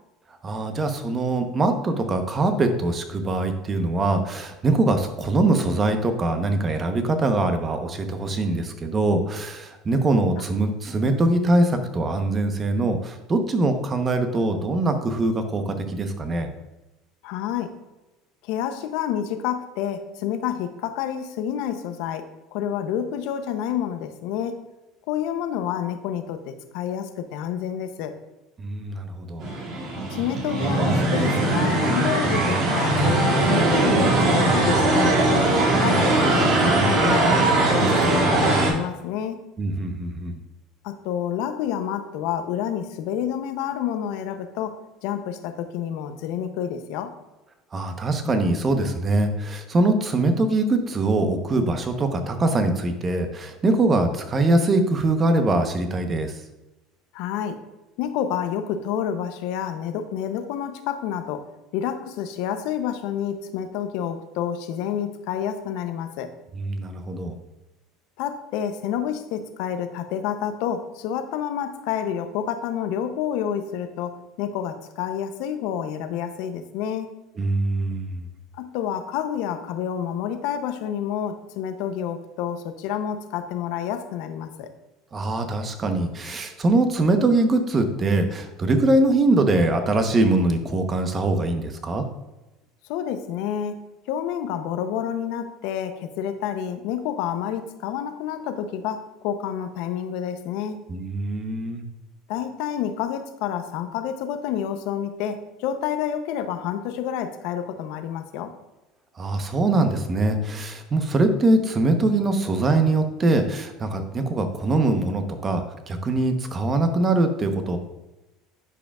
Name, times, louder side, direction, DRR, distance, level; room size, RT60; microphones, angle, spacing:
voice 1, 0.4-16.5 28.6-29.5 39.6-40.4 47.7-56.4 66.5-67.4 77.4-78.2 85.1-92.1 100.9-101.8 109.2-117.8, right 2 dB, 30° right, 7 dB, 1.0 m, -23 dB
voice 2, 17.2-17.7 18.4-24.6 25.1-28.1 30.1-37.4 37.8-39.4 40.8-47.1 57.1-57.6 58.0-61.4 61.7-66.3 68.2-77.1 78.5-84.7 92.9-93.8 94.1-100.8 102.3-108.5, left 9 dB, 70° left, 9 dB, 0.7 m, -29 dB
sound 1, 29.4-38.7, right 2 dB, 55° right, 2.4 m, -20 dB
10.5 x 5.0 x 2.4 m, 1.0 s
supercardioid pair, 100°, 0 cm